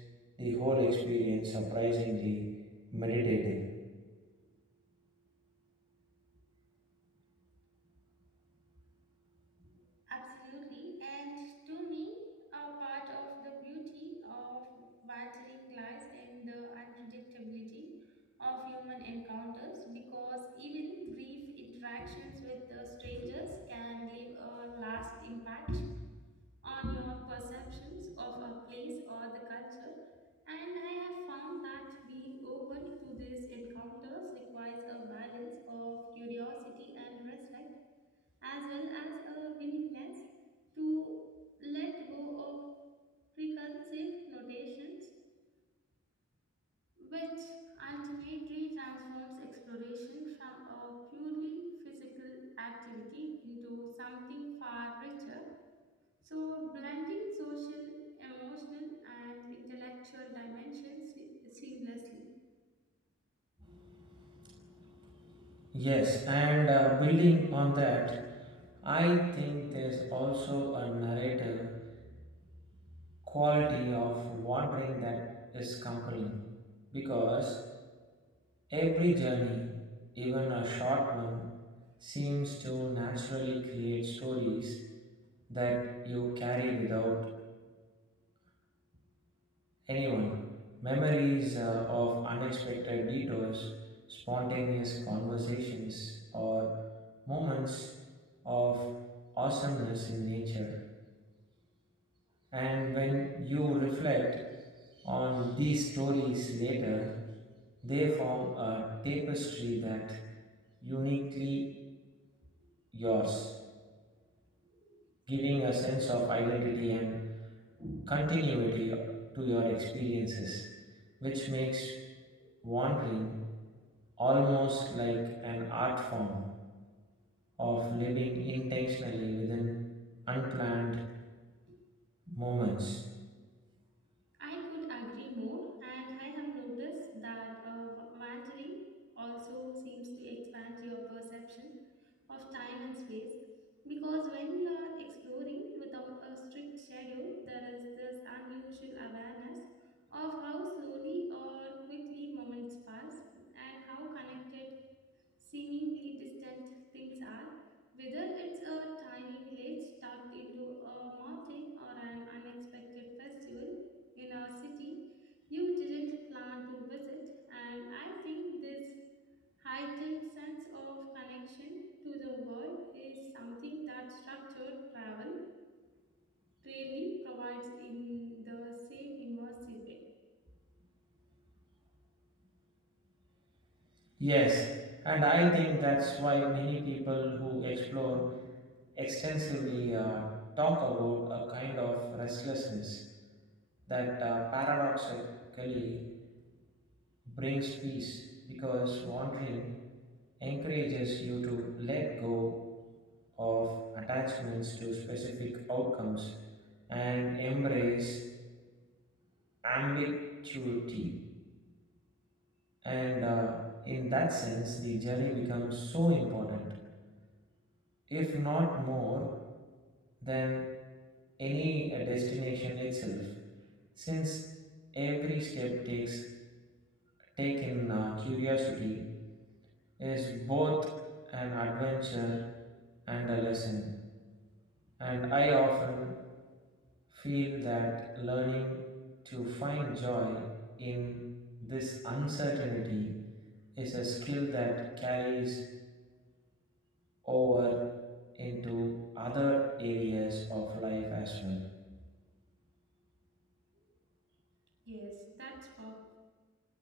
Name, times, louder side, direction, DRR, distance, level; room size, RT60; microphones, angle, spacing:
voice 1, 0.4-2.5 2.9-3.6 65.7-68.5 68.8-71.8 73.3-75.2 75.5-76.4 76.9-77.6 78.7-79.7 80.2-81.5 82.0-84.8 85.5-87.1 89.9-90.4 90.8-93.7 94.1-96.7 97.3-97.9 98.4-98.9 99.3-100.8 102.5-104.4 105.0-107.2 107.8-110.2 110.8-111.6 112.9-113.5 115.3-117.2 117.8-119.0 119.3-120.6 121.2-122.0 122.6-123.3 124.2-126.4 127.6-129.8 130.3-131.0 132.3-133.0 184.2-184.7 185.0-188.3 188.9-190.2 190.6-193.0 193.9-195.2 195.5-196.0 197.3-198.2 198.5-199.7 200.4-202.5 203.4-206.3 206.9-208.2 209.6-210.1 210.4-211.1 212.8-213.6 213.8-216.7 218.1-219.3 220.2-220.6 221.4-223.3 224.0-224.4 224.9-226.2 227.4-229.0 230.0-230.9 231.3-232.4 233.1-233.9 235.0-236.1 237.1-238.8 239.2-240.4 240.8-241.2 241.6-243.1 243.8-245.6 247.2-247.8 248.4-251.6, right 1 dB, 25° right, 0 dB, 5.7 m, -32 dB
voice 2, 10.1-12.2 12.5-17.9 18.4-25.8 26.6-30.0 30.4-37.7 38.4-40.2 40.8-41.2 41.6-42.6 43.4-45.0 47.0-55.5 56.2-62.3 114.6-114.9 122.3-122.5 134.4-138.9 139.2-141.7 142.3-143.3 143.8-149.6 150.1-154.7 155.5-157.5 157.9-163.8 164.1-165.0 165.5-168.9 169.6-175.4 176.6-180.0 254.9-256.2, right 1 dB, 60° right, 2 dB, 7.9 m, -43 dB
28.5 x 17.5 x 8.6 m, 1.4 s
head